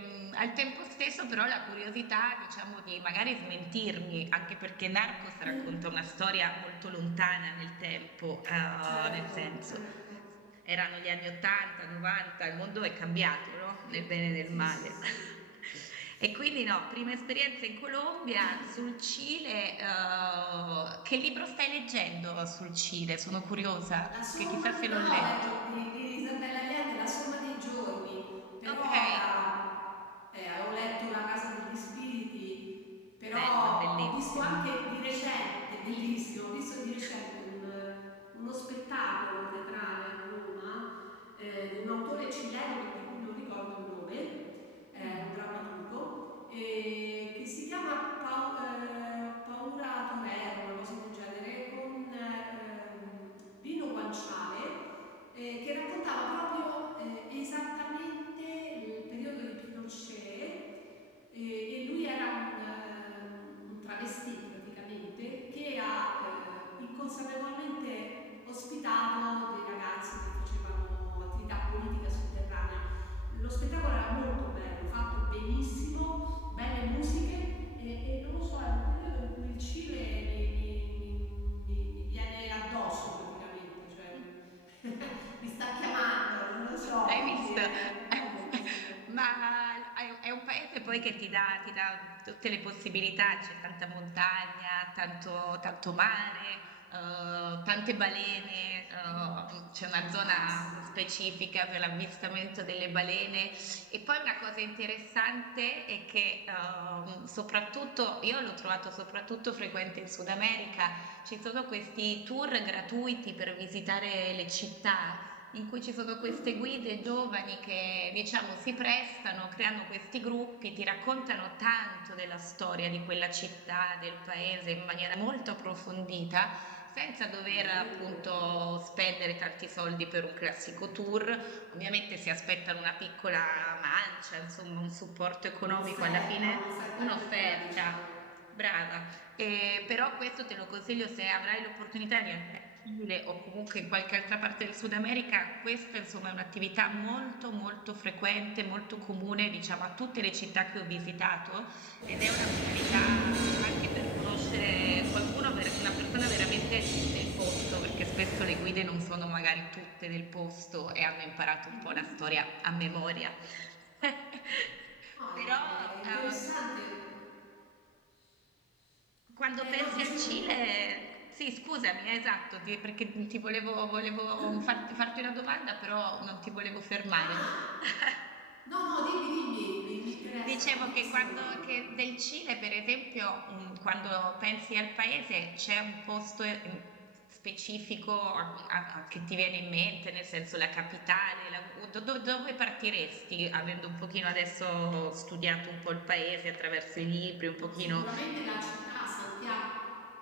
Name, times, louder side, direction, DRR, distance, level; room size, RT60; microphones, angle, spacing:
voice 1, 0.0-10.2 10.7-15.4 15.6-25.6 28.6-29.4 33.3-34.7 37.0-37.2 44.9-45.4 66.3-66.4 84.1-84.3 87.1-136.7 137.0-138.0 138.5-142.6 142.8-163.8 164.0-166.5 169.3-171.1 171.3-177.5 177.8-178.3 180.2-186.8 187.4-198.3, right 7 dB, 50° right, 12 dB, 0.3 m, -35 dB
voice 2, 8.9-10.2 13.9-14.0 14.5-15.3 16.2-16.3 18.4-18.5 24.1-28.2 28.6-29.6 30.3-32.6 33.2-38.0 38.3-41.1 41.4-44.3 44.9-46.1 46.5-54.8 55.3-60.6 61.3-68.1 68.4-84.3 84.7-88.9 90.8-91.0 99.1-99.2 100.0-100.5 116.2-116.5 127.5-128.2 135.6-138.1 161.7-162.1 165.2-167.0 169.6-170.6 174.4-174.6 177.2-177.6 178.7-181.7 197.6-197.7 198.0-199.6, left 1 dB, 70° left, -5 dB, 2.1 m, -38 dB
sound 1, 70.1-82.1, equal, 15° left, 2.1 m, -36 dB
sound 2, 152.0-158.6, equal, 75° right, 2.1 m, -34 dB
8.3 x 7.8 x 4.2 m, 2.6 s
head